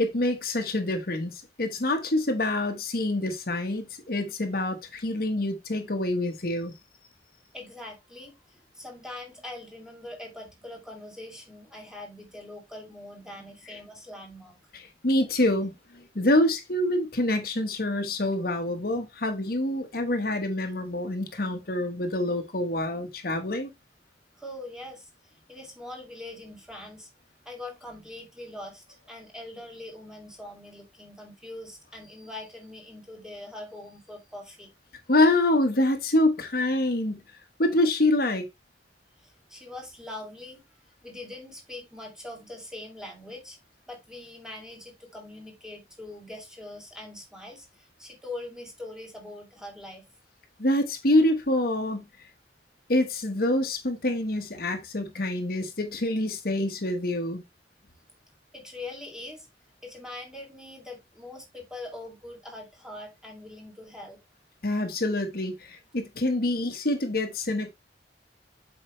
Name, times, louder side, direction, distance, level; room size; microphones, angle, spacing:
voice 1, 0.0-6.7 14.7-23.7 35.1-37.2 37.6-38.4 50.6-52.1 52.9-57.4 64.6-67.7, left 1 dB, 55° left, 1.4 m, -26 dB
voice 2, 7.5-14.6 24.3-27.1 27.4-34.7 39.2-40.6 41.0-43.6 43.9-50.1 58.5-59.5 59.8-64.2, left 2 dB, 5° right, 2.7 m, -42 dB
7.8 x 5.3 x 3.2 m
head